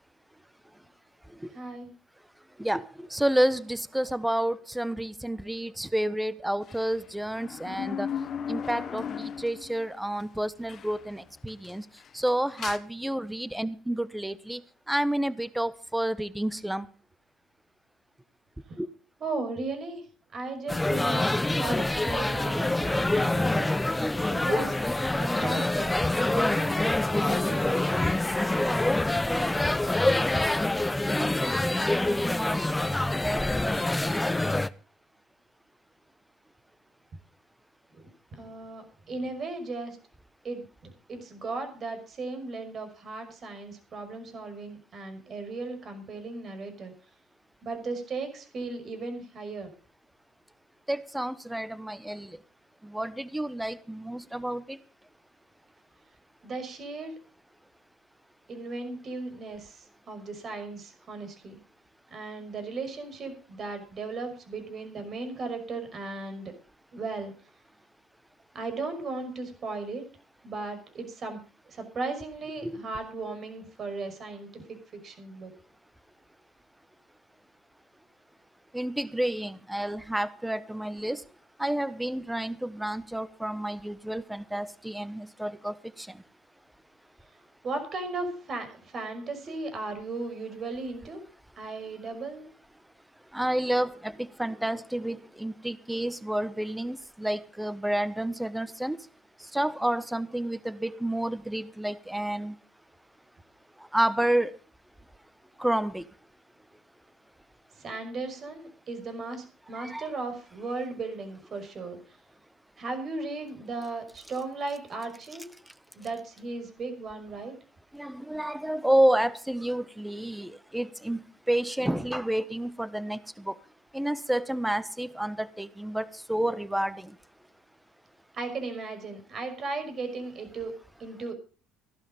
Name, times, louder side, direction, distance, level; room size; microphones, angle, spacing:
voice 1, 1.5-1.9 18.7-18.8 19.2-23.8 24.3-24.8 25.2-25.9 26.2-26.7 27.3-28.0 37.9-40.0 40.4-46.9 47.6-49.7 56.4-57.1 58.5-61.6 62.1-66.5 66.9-67.3 68.5-70.0 70.4-71.4 71.7-74.6 74.9-75.5 87.6-91.2 91.6-92.5 107.8-112.0 112.8-115.5 116.0-117.5 128.3-131.3, right 3 dB, 45° right, 5.8 m, -36 dB
voice 2, 2.6-8.1 8.5-11.8 12.1-14.6 14.9-16.9 18.8-18.9 28.5-30.7 31.1-33.9 50.9-52.4 52.8-54.8 72.6-72.8 78.7-81.2 81.6-86.1 93.3-99.0 99.5-102.5 103.9-104.6 105.6-106.0 109.7-110.1 117.9-123.5 123.9-127.1, right 1 dB, 5° right, 1.1 m, -30 dB
sound 1, 6.7-9.9 10.2-10.3 10.7-11.2 11.5-12.8, left 8 dB, 45° left, 1.3 m, -36 dB
sound 2, 20.7-34.7, left 2 dB, 10° left, 0.8 m, -26 dB
15.0 x 12.0 x 5.2 m
hypercardioid pair, 70°, 0 cm